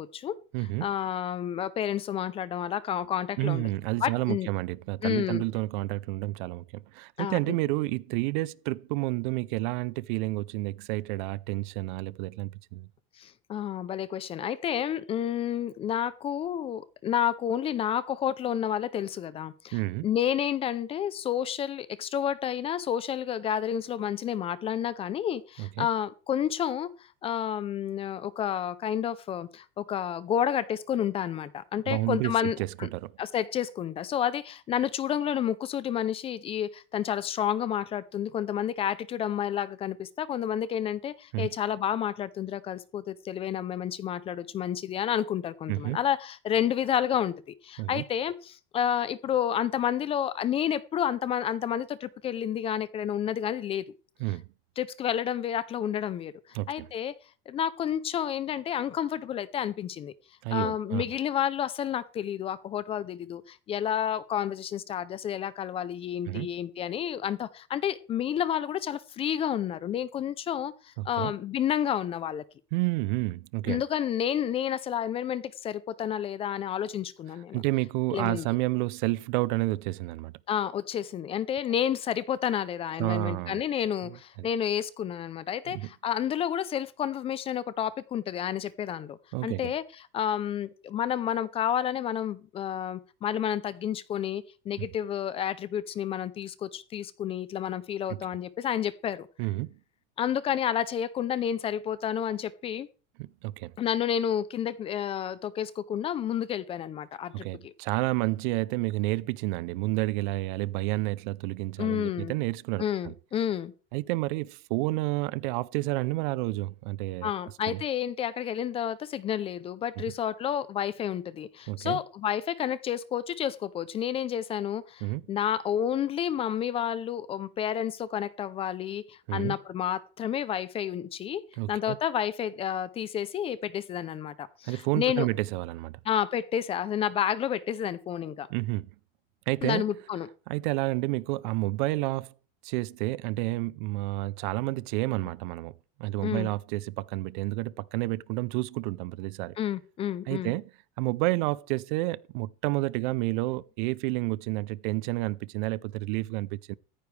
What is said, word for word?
వచ్చు. హుహు. ఆహ్, పేరెంట్స్‌తో మాట్లాడడం అలా కా కాంటాక్ట్‌లో హుహు. ఉండొచ్చు. అది బట్ చాలా హ్మ్. ముఖ్యమండి. త హ్మ్. తల్లిదండ్రులతోని కాంటాక్ట్‌లో ఉండడం చాలా ముఖ్యం. ఆ! అయితే అండి అదే. మీరు ఈ త్రీ డేస్ ట్రిప్ ముందు మీకెలాంటి ఫీలింగొచ్చింది? ఎక్సైటెడా? టెన్షనా? లేకపోతే ఎట్లా అనిపించింది? ఆ! భలే క్వెషన్. అయితే హ్మ్, నాకు, నాకు ఓన్లీ నా కొహోర్ట్‌లో ఉన్న వాళ్ళే తెలుసు గదా! హ్మ్. నేనేంటంటే సోషల్ ఎక్స్‌ట్రోవర్ట్ అయినా సోషల్‌గా గ్యాదరింగ్స్‌లో మంచినే మాట్లాడినా కానీ ఓకే. ఆహ్, కొంచెం ఆహ్, హ్మ్, ఒక కైండ్ ఆఫ్ ఒక గోడ కట్టేసుకొని ఉంటా అన్నమాట. అంటే బౌండరీస్ కొంతమం సెట్ హ్మ్. చేసుకుంటారు. సెట్ చేసుకుంటా. సో, అది నన్ను చూడంలోనే ముక్కుసూటి మనిషి ఈ తను చాలా స్ట్రాంగ్‌గా మాట్లాడుతుంది. కొంతమందికి యాటిట్యూడ్ అమ్మాయిలాగా కనిపిస్తా. కొంతమందికేంటంటే ఏ హ్మ్. చాలా బాగా మాట్లాడుతుందిరా కలిసిపోతది తెలివైన అమ్మాయి మంచిగా మాట్లాడొచ్చు మంచిది అని అనుకుంటారు హుహు. కొంతమంది. అలా రెండు విధాలుగా ఉంటది. ఓకే. అయితే ఆహ్, ఇప్పుడు అంతమందిలో నేనెప్పుడు అంతమ అంతమందితో ట్రిప్‌కెళ్ళింది గాని, ఎక్కడైనా ఉన్నది గాని లేదు. హ్మ్. ట్రిప్స్‌కి వెళ్ళడం వేరు, అట్లా ఉండడం వేరు. ఓకే. అయితే నాకు కొంచెం ఏంటంటే అన్‌కంఫర్టబుల్ అయితే అనిపించింది. అయ్యో! ఆహ్, ఆ! మిగిలిన వాళ్ళు అసలు నాకు తెలీదు. ఆ కోహోర్ట్ వాళ్ళు తెలీదు. ఎలా కన్వర్జేషన్ స్టార్ట్ చేసి ఎలా కలవాలి? ఏంటి? హుహు. ఏంటి? అని అంత అంటే మిగిలిన వాళ్ళు కూడా చాలా ఫ్రీగా ఉన్నారు. నేను కొంచెం ఓకే. ఆహ్, భిన్నంగా ఉన్న వాళ్ళకి. హ్మ్. హ్మ్. ఓకే. అందుకని నేను నేనసలు ఆ ఎన్విరాన్మెంట్‌కి సరిపోతానా లేదా అని ఆలోచించుకున్నాను నేను. అంటే మీకు ఎళ్ళే ఆ ముందు. సమయంలో సెల్ఫ్ డౌట్ అనేది వచ్చేసిందన్నమాట. ఆ! వచ్చేసింది. అంటే నేను సరిపోతానా లేదా ఆ ఆ! ఎన్విరాన్మెంట్‌కని నేను, అది. నేను యేసుకున్నాననమాట. అయితే హుహు. అందులో గూడా సెల్ఫ్ కన్ఫర్మేషన్ అనే ఒక టాపిక్ ఉంటది ఆయన చెప్పే దాంట్లో. ఓకే. అంటే ఓకే. ఆహ్, హ్మ్, మనం మనం కావాలనే మనం ఆహ్, మనల్ని మనం తగ్గించుకొని హ్మ్. నెగెటివ్ అట్రిబ్యూట్స్‌ని మనం తీసుకొచ్చు తీసుకొని ఇట్లా మనం ఫీల్ అవుతాం ఓకే. అని జెప్పేసి ఆయన జెప్పారు. హుహు. అందుకని అలా చేయకుండా నేను సరిపోతాను అని చెప్పి హ్మ్. ఓకే. నన్ను నేను కిందకి ఆహ్, తొక్కేసుకోకుండా ముందుకెళ్ళిపోయాననమాట ఆ ఓకే. ట్రిప్‌కి. చాలా మంచి అయితే మీకు నేర్పించిందండి. ముందడుగెలా ఎయాలి, భయాన్ని ఎట్లా తొలగించాలని జెప్పి హ్మ్. అయితే నేర్చుకున్నారు హ్మ్. ఖచ్చితంగా. హ్మ్. అయితే మరి ఫోను అంటే ఆఫ్ చేసారా అండి మరి ఆ రోజు? అంటే ఆ! ఫస్ట్ అయితే ఏంటి అక్కడికెళ్ళిన తర్వాత సిగ్నల్ లేదు. బట్ హుహు. రిసార్ట్‌లో వైఫై ఉంటది. So, okay. వైఫై కనెక్ట్ చేసుకోవచ్చు, చేసుకోకపోవచ్చు. నేనేం చేశాను, హ్మ్. నా ఓన్లీ మమ్మీ వాళ్ళు హ్మ్, పేరెంట్స్‌తో కనెక్ట్ అవ్వాలి హ్మ్. అన్నప్పుడు మాత్రమే వైఫై ఉంచి, దాని ఓకే. తర్వాత వైఫై ఆహ్, తీసేసి పెట్టేసేదాన్ననమాట. అది ఫోను నేను పక్కన పెట్టేసేవాళ్ళనమాట. ఆ! పెట్టేసా. అసలు నా బ్యాగ్‌లో పెట్టేసేదాన్ని ఫోనింకా. హుహు. అయితే, దాన్ని ముట్టుకోను. అయితే ఎలాగంటే మీకు ఆ మొబైల్ ఆఫ్ చేస్తే అంటే మా చాలామంది చేయమనమాట మనము. అంటే హ్మ్. మొబైల్ ఆఫ్ చేసి పక్కన పెట్టి ఎందుకంటే పక్కనే పెట్టుకుంటాం, చూసుకుంటుంటాం ప్రతిసారి. హ్మ్. హ్మ్. హ్మ్. అయితే ఆ మొబైల్ ఆఫ్ చేస్తే మొట్టమొదటిగా మీలో ఏ ఫీలింగొచ్చిందంటే టెన్షన్‌గా అనిపించిందా? లేకపోతే రిలీఫ్‌గా అనిపించిందా?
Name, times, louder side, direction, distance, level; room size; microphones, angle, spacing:
voice 1, 0.0-0.3 0.8-3.7 4.0-4.5 5.0-5.4 7.2-7.6 13.2-26.9 27.2-32.6 33.2-47.3 47.6-53.8 54.8-57.1 57.5-60.1 60.5-72.4 73.7-77.6 78.1-78.4 80.5-89.8 90.1-99.3 100.2-102.9 103.8-107.7 111.8-112.3 112.8-113.7 117.2-131.4 131.7-135.3 136.1-138.5 139.6-140.3 146.2-146.5 149.6-150.5, left 9 dB, 20° left, 0.5 m, -30 dB
voice 2, 0.5-0.9 3.4-12.9 19.7-20.1 25.6-25.9 31.9-33.1 41.3-41.5 45.7-46.0 47.8-48.0 54.2-54.5 56.5-56.9 60.4-61.1 66.3-66.5 71.0-71.3 72.7-73.8 77.5-80.3 83.0-83.6 84.0-84.5 85.7-85.9 89.3-89.7 94.8-94.9 99.4-99.8 103.2-103.7 107.3-113.1 113.9-117.3 117.7-117.8 120.0-120.1 121.7-122.0 125.0-125.2 129.3-129.6 131.6-132.0 134.6-136.0 138.5-138.9 139.5-139.8 140.5-142.3 142.6-145.7 146.0-149.5 150.3-150.7 151.0-156.7, right 20 dB, 55° right, 0.6 m, -30 dB
14.5 x 14.0 x 3.3 m
supercardioid pair, 170°, 30 cm